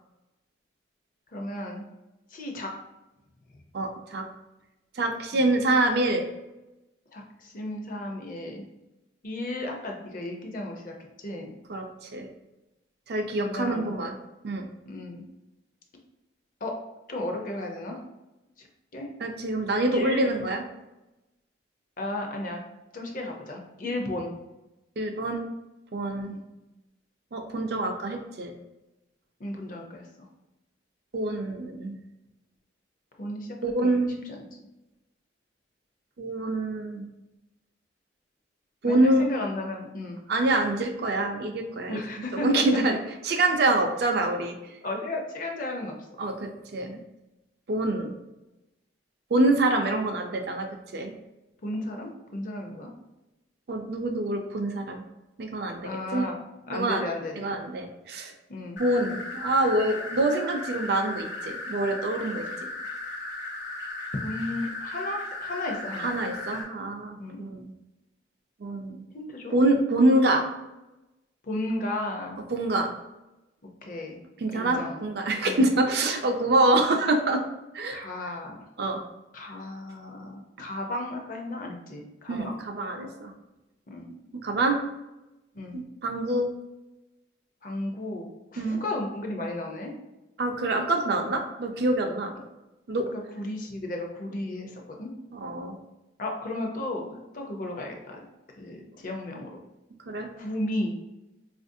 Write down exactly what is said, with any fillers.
그러면 시작. 어, 작, 작심삼일. 작심삼일. 일 아까 네가 일기장으로 시작했지? 그렇지. 잘 기억하는구만. 응. 음. 어, 좀 어렵게 가야 되나? 쉽게? 나 지금 난이도 일. 올리는 거야? 아, 아니야. 좀 쉽게 가보자. 일본. 일본, 본. 어, 본 적 아까 했지? 응, 본 적 아까 했어. 본, 본 시작하기 본. 쉽지 않지. 본, 만약 본. 생각 안 나면 응. 아니야, 안 질 거야. 이길 거야. 너무 기다려. 시간 제한 없잖아, 우리. 어, 시간, 시간 제한은 없어. 어, 그치. 본. 본 사람 이런 건 안 되잖아, 그치? 본 사람? 본 사람이 뭐야? 어, 누구누구를 본 사람. 이건 안 되겠지? 아, 안 되지, 안 되지. 이건 안 돼. 응. 본. 아, 왜? 너 생각 지금 나는 거 있지? 머리에 떠오르는 거 있지? 음, 하나? 하나 있어. 하나, 하나 있어? 아, 음. 본. 힌트 줘. 본, 본가. 본가. 어, 본가. 오케이. 괜찮아? 인정. 본가. 괜찮아? 어, 고마워. 가. 어. 가. 가방 아까 했나? 안 했지? 가방. 응, 가방 안 했어. 응. 가방? 응. 방구. 방구. 구가 응. 은근히 많이 나오네. 아, 그래? 아까도 나왔나? 너 기억이 안 나. 너 아까 구리시 내가 구리 했었거든. 어. 아, 그러면 또 또 그걸로 가야겠다. 그 지역명으로. 그래? 구미.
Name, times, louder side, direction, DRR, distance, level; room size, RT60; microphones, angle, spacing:
voice 1, 1.3-1.8 2.3-2.7 5.3-5.5 7.1-8.6 9.2-10.9 11.2-11.5 13.3-13.9 14.9-15.2 16.6-16.7 17.1-18.0 18.6-18.7 18.9-19.1 19.9-20.3 22.0-22.6 22.9-24.3 26.2-26.4 29.4-30.3 33.2-34.5 38.8-40.2 41.9-42.6 44.8-45.9 51.6-52.9 55.8-56.3 56.7-57.5 58.5-58.8 64.2-66.2 67.2-67.4 69.1-69.5 71.4-72.4 73.8-74.2 74.5-75.0 75.4-75.7 77.9-78.7 79.3-82.6 83.9-84.1 85.5-85.8 87.6-89.9 93.1-95.1 96.2-98.2 98.6-99.5 100.4-100.9, left 1 dB, 45° left, 1 dB, 0.5 m, -34 dB
voice 2, 3.7-4.3 5.0-6.3 11.7-11.9 12.1-12.3 13.1-14.1 14.4-14.7 19.2-20.6 25.0-25.4 25.9-26.4 27.3-28.5 31.1-32.0 33.6-34.2 36.2-37.1 38.8-39.2 40.3-42.0 42.3-43.0 43.2-44.6 46.2-47.0 47.7-48.1 49.3-51.1 53.7-55.0 55.4-56.3 56.7-57.0 57.4-58.3 58.8-62.5 66.0-67.7 68.6-69.0 69.5-70.5 72.5-72.9 74.4-77.4 77.7-78.0 78.8-79.0 82.3-83.3 84.3-84.8 85.7-86.5 88.6-88.8 90.4-92.3 92.9-93.1 95.3-95.8 100.1-100.3, right 2 dB, 55° right, 4 dB, 0.4 m, -26 dB
sound 1, 58.8-66.6, left 2 dB, 65° left, 0.9 m, -36 dB
4.1 x 2.5 x 2.6 m, 0.98 s
head